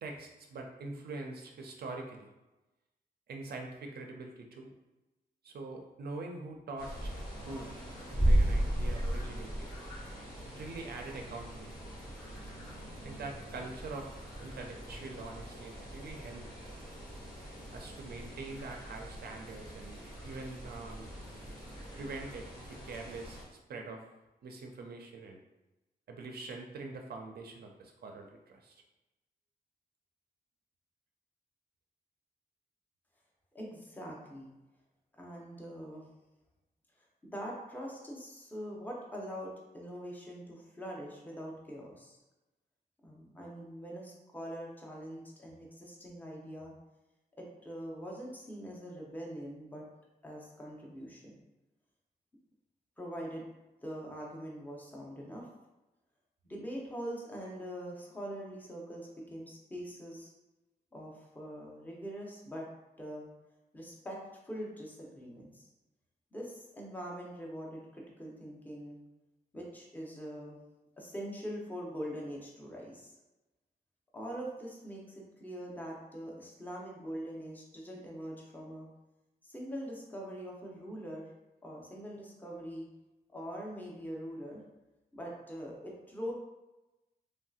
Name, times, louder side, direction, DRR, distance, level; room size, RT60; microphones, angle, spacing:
voice 1, 0.0-2.3 3.3-4.7 5.4-7.1 7.4-7.8 8.1-9.5 10.5-11.7 13.0-14.1 14.4-16.5 17.7-21.2 22.0-24.0 24.4-25.4 26.1-28.8, right 3 dB, 75° right, 2 dB, 0.4 m, -44 dB
sound 1, 6.8-23.4, right 1 dB, 30° left, 1.3 m, -37 dB
voice 2, 33.5-34.5 35.2-36.1 37.2-42.2 43.0-46.7 47.4-49.8 50.2-51.4 53.0-55.5 56.4-60.3 60.9-62.7 63.0-63.3 63.7-64.2 64.5-65.7 66.3-69.0 69.5-70.6 71.0-73.1 74.1-78.9 79.4-81.3 81.6-82.9 83.3-84.6 85.1-86.3, equal, 10° left, -2 dB, 0.7 m, -43 dB
3.1 x 2.6 x 2.3 m, 1.0 s
wide cardioid pair, 105°, 17 cm